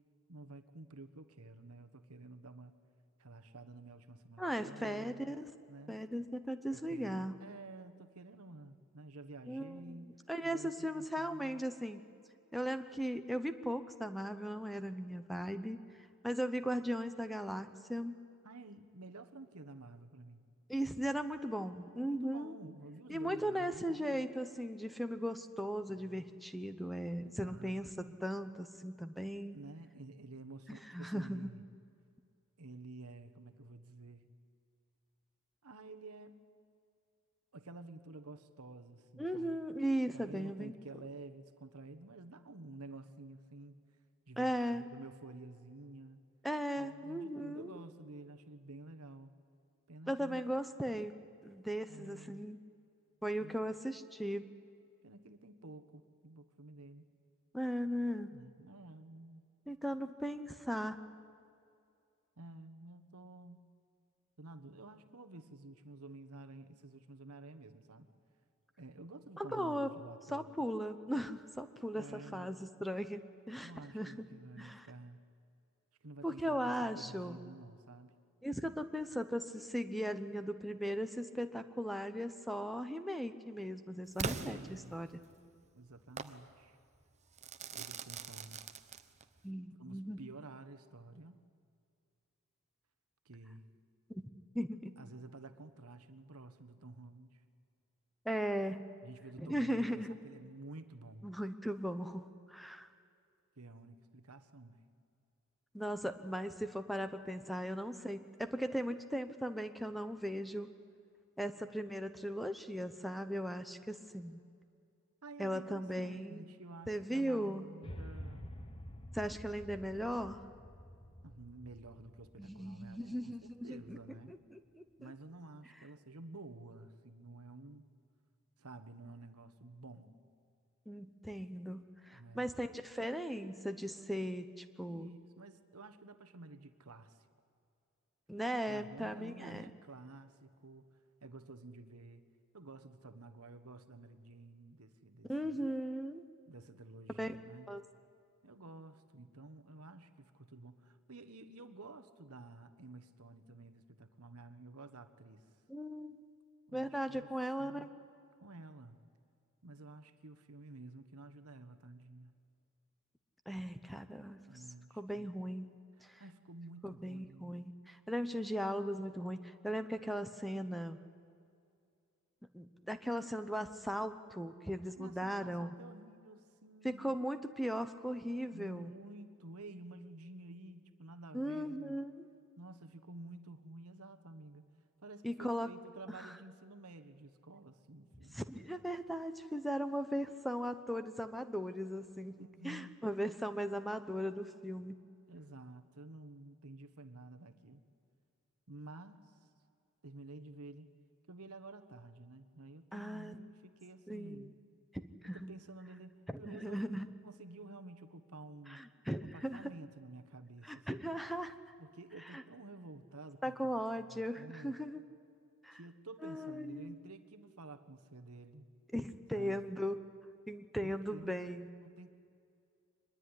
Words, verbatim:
não vai cumprir o que eu quero, né? Eu tô querendo dar uma relaxada na minha última semana. Ah, é férias. Né? Férias é para desligar. Tô querendo, é, tô querendo uma, né? Já viajei. Hum. E esses filmes realmente, assim, eu lembro que eu vi poucos da Marvel, não era a minha vibe, mas eu vi Guardiões da Galáxia. Ai, melhor franquia da Marvel pra mim. Isso era muito bom. Uhum. Muito bom. E muito nesse jeito, assim, de filme gostoso, divertido. É, você não pensa tanto assim também. Né? Ele, ele é emocionante. Ele é, como é que eu vou dizer? Ah, ele é aquela aventura gostosa, assim. Uhum, isso, é bem aventura. Que é leve, descontraído, mas dá um negocinho assim, de é. uma euforiazinha. É. Uhum. Eu gosto dele, acho ele bem legal. Bem legal. Eu também gostei desses, assim. Foi o que eu assisti. Pena que ele tem pouco, tem pouco filme dele. É, né? É. É. Tentando pensar. É, eu tô, tô na dúvida. Eu acho que eu vou ver esses últimos Homens-Aranha, esses últimos Homem-Aranha mesmo, sabe? É, eu gosto do Ah, boa, só pula. Só pula essa é, fase estranha. Eu acho que vai ficar, acho que não vai Porque eu acho. Não, sabe? Isso que eu tô pensando, pra se seguir a linha do primeiro, esse Espetacular é só remake mesmo, você só repete a história. Exatamente. Hum. Vamos piorar a história. Que às vezes é pra dar contraste no próximo do Tom Holland. É. A gente vê do Tom Holland, que ele é muito bom. Muito bom. Que é a única explicação, né? Nossa, mas se for parar pra pensar, eu não sei. É porque tem muito tempo também que eu não vejo essa primeira trilogia, sabe? Eu acho que assim. Ah, ela também. Você viu? Você acha que ela ainda é melhor? Melhor do que o Espetacular, né? Com certeza, né? Mas eu não acho que ela seja boa, assim, não é um, sabe, não é um negócio bom. Entendo. É. Mas tem diferença de ser, tipo, Isso, mas eu acho que dá pra chamar ele de clássico. né? Sabe? Pra mim É é. clássico, é gostosinho de ver. Eu gosto do Tobey Maguire, eu gosto da Mary Jane, desse, desse, Uhum. dessa trilogia, Também né? gosto. Eu gosto, então eu acho que ficou tudo bom. E, e- e eu gosto da Emma Stone também, do Espetacular Homem-Aranha, eu gosto da atriz. Hum, Eu acho Verdade, é que o com ela, filme, né? com ela, mas eu acho que o filme mesmo que não ajuda ela, tadinha. É, cara, É, ficou acho bem que. ruim. Ai, ficou muito Ficou bem ruim. ruim. Eu lembro que tinha uns diálogos muito ruins. Eu lembro que aquela cena, daquela cena do assalto que eles Nossa, esse assalto mudaram, é horrível, sim. ficou muito pior, ficou horrível. Muito. Ei, uma ajudinha aí, tipo, nada a ver. Uhum. Nossa, ficou muito ruim, exato, amiga. Parece que E foi coloca. feito trabalho de ensino médio de escola, assim, o filme. É verdade, fizeram uma versão atores amadores, assim. Uhum. Uma versão mais amadora do filme. Exato, eu não entendi foi nada daquilo. Mas terminei de ver ele, que eu vi ele agora à tarde, né? Aí eu Ah, tô, fiquei assim, sim. tô pensando nele, eu ver se ele conseguiu realmente ocupar um, um apartamento na minha cabeça, assim. Porque eu tô tão revoltado Tá com com o que tá ódio. acontecendo, que eu tô pensando nele. Eu entrei aqui pra falar com você dele, sabe? Entendo, entendo Porque bem. tem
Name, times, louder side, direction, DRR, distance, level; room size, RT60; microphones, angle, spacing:
voice 1, 0.3-2.7 3.2-5.3 5.7-6.0 6.7-10.2 10.4-11.6 18.4-20.5 22.0-24.3 27.2-28.2 29.5-31.6 32.6-34.3 35.6-36.4 37.5-39.6 40.1-43.8 44.3-46.2 46.8-49.3 49.9-50.5 51.9-52.4 53.4-53.6 55.0-57.0 58.3-59.5 62.4-63.6 64.4-68.1 68.8-70.5 71.9-72.6 73.6-75.2 76.0-78.1 84.4-85.0 85.7-86.8 87.7-88.6 89.8-91.4 93.2-93.6 95.0-97.4 99.0-101.3 103.6-104.8 115.2-118.5 121.2-124.4 125.0-127.9 128.6-130.2 132.1-132.5 134.9-137.2 138.7-140.9 141.2-142.3 142.5-145.7 146.5-147.8 148.4-155.5 156.7-157.3 157.6-157.9 158.4-159.0 159.6-162.3 164.5-165.4 166.2-167.6 174.9-177.2 178.5-182.0 182.6-184.6 185.0-188.4 192.4-193.0 195.3-197.8 198.7-199.3 200.0-200.9 201.3-204.5 205.3-206.9 207.2-208.8 209.2-211.1 211.8-214.8 215.7-218.7 219.3-219.7 220.8-221.6 221.8-222.1, right 2 dB, 75° right, 10 dB, 1.3 m, -51 dB
voice 2, 4.4-5.5 5.9-7.4 9.5-10.0 10.3-12.0 12.5-15.8 16.2-18.2 20.7-22.6 23.1-29.6 30.7-31.6 39.2-40.7 44.4-44.9 46.4-47.7 50.1-51.1 51.4-52.6 53.2-54.5 57.5-58.3 59.7-61.0 69.4-69.9 70.3-73.2 73.5-74.2 74.6-74.9 76.2-77.4 78.4-85.1 89.4-90.2 94.1-94.2 94.5-95.0 98.2-98.9 99.4-100.1 101.2-102.9 105.7-110.7 111.4-114.4 115.4-116.4 116.9-117.7 119.1-120.5 122.4-124.0 124.3-124.4 124.7-125.1 130.9-135.1 138.3-139.6 145.3-146.2 147.2-147.4 147.7-147.8 155.7-156.2 156.7-157.9 163.5-164.5 164.9-165.7 166.0-166.2 166.8-171.0 172.5-175.7 176.8-178.9 181.3-182.3 185.2-185.7 186.2-186.3 188.3-195.0 202.9-203.4 204.1-204.5 204.9-205.5 206.3-207.1 208.7-209.6 210.6-211.5 212.3-212.4 213.4-215.0 215.6-215.8 216.2-217.0 218.9-220.0 220.5-221.7, equal, ahead, 10 dB, 0.9 m, -38 dB
Crackle / Fireworks, 84.2-85.3 86.2-86.4 87.4-89.4, right 4 dB, 30° right, 0.9 m, -42 dB
sound 1, 117.8-124.0, equal, 25° left, 1.3 m, -50 dB
24.5 x 20.5 x 9.9 m, 2.3 s
head